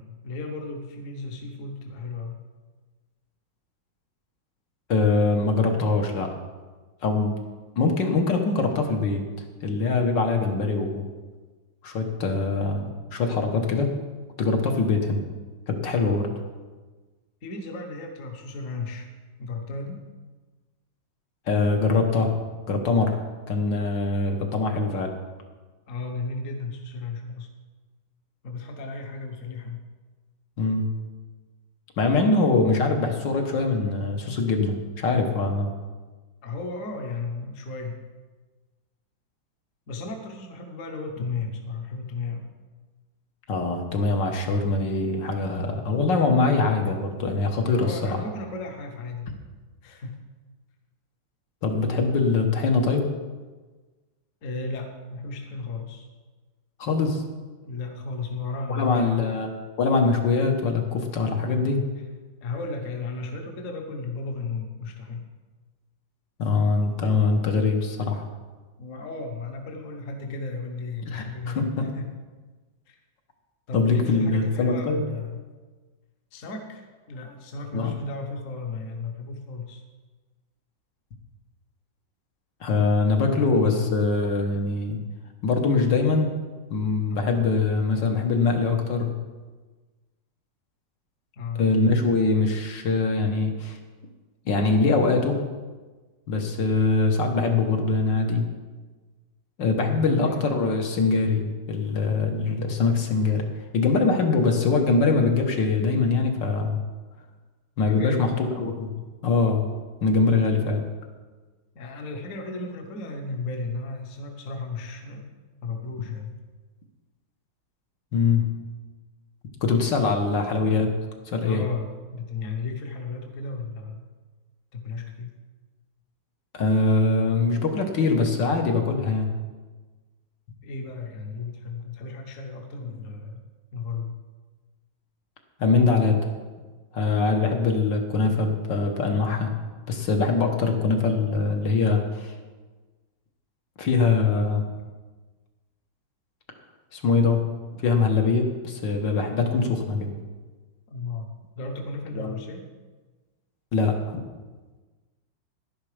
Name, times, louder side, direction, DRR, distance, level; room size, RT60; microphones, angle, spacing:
voice 1, 0.0-2.4 16.1-16.4 17.4-19.1 19.4-20.0 25.9-27.5 28.4-29.8 36.4-38.0 39.9-42.5 47.7-49.3 49.8-50.2 54.4-56.1 57.6-59.4 62.4-65.3 68.8-72.2 72.9-73.0 73.7-75.5 76.3-79.8 83.3-84.0 87.1-87.4 91.3-91.6 99.9-100.4 107.8-108.4 108.9-109.1 110.3-110.4 111.7-115.3 115.6-116.3 121.4-124.1 124.7-125.3 130.6-134.2 150.9-151.3 151.6-152.7, left 4 dB, 45° left, 3 dB, 1.4 m, -34 dB
voice 2, 4.9-6.3 7.0-7.4 7.8-9.2 9.6-11.1 11.8-12.8 13.1-13.9 14.4-15.2 15.7-16.3 21.5-22.3 22.7-23.2 23.5-25.1 30.6-30.9 32.0-35.7 43.5-48.2 51.6-53.1 56.8-57.2 58.7-61.9 66.4-68.3 71.1-71.9 73.7-75.0 77.7-77.9 82.6-85.0 85.4-86.3 86.7-89.1 91.6-93.8 94.5-95.4 96.3-98.5 99.6-103.4 103.7-106.8 107.8-108.9 109.2-109.7 110.0-110.8 118.1-118.5 119.6-120.9 121.3-121.6 126.5-129.3 135.6-136.2 136.9-139.5 139.9-142.3 143.8-144.7 146.9-147.4 147.8-150.1 152.1-152.4 153.7-154.2, left 4 dB, 65° left, 3 dB, 2.0 m, -23 dB
11.5 x 10.5 x 5.0 m, 1.3 s
omnidirectional pair, 2.2 m